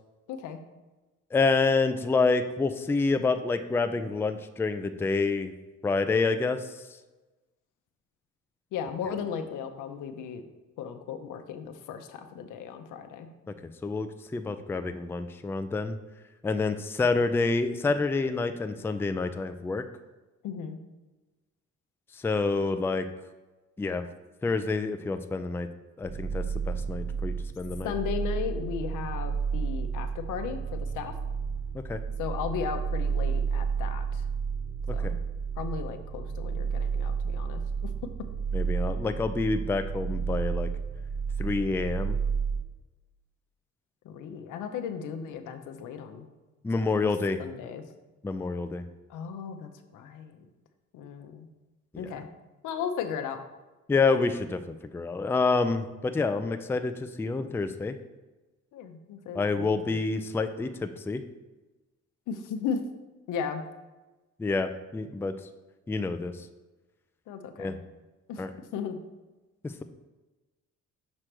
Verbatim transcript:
Okay. And like we'll see about like grabbing lunch during the day Friday, I guess. Yeah, more than likely I'll probably be quote unquote working the first half of the day on Friday. Okay, so we'll see about grabbing lunch around then. And then Saturday, Saturday night and Sunday night I have work. Mm-hmm. So like, yeah, Thursday if you want to spend the night, I think that's the best night for you to spend the night. Sunday night we have the after party for the staff. Okay. So I'll be out pretty late at that. So okay. Probably like close to when you're getting out, to be honest. Maybe I'll, like I'll be back home by like three A M Three. I thought they didn't do the events as late on Memorial Day. Sundays. Memorial Day. Oh, that's right. Mm. Okay. Yeah. Well, we'll figure it out. Yeah, we should definitely figure it out. Um, but yeah, I'm excited to see you on Thursday. Yeah, I will be slightly tipsy. Yeah. Yeah, but you know this. That's okay. Yeah. All right.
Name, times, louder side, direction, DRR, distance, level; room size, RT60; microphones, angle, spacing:
voice 1, 0.3-0.6 8.7-10.4 10.8-13.3 20.4-20.8 27.8-31.1 32.2-34.3 34.9-35.2 35.6-37.9 44.0-46.3 46.8-47.0 47.4-47.8 49.1-50.5 50.9-51.5 52.0-52.3 52.6-53.4 58.7-60.0 62.3-62.8 63.3-63.6 67.3-67.8 68.3-69.0, left 7 dB, 85° left, 7 dB, 0.7 m, -36 dB
voice 2, 1.3-5.5 5.8-6.7 13.8-16.0 16.4-19.8 22.1-23.1 23.8-24.0 24.4-25.7 26.0-27.9 31.7-32.0 35.0-35.1 38.5-40.7 41.4-42.2 46.6-47.4 48.2-48.9 51.9-52.0 53.9-58.0 59.3-61.2 64.4-65.3 65.9-66.5 67.6-67.8 68.4-68.5 69.6-69.8, left 3 dB, 10° left, 8 dB, 0.3 m, -28 dB
sound 1, 26.0-42.6, right 6 dB, 80° right, 1.8 m, -31 dB
6.2 x 3.3 x 5.9 m, 1.2 s
cardioid pair, 90°, 30 cm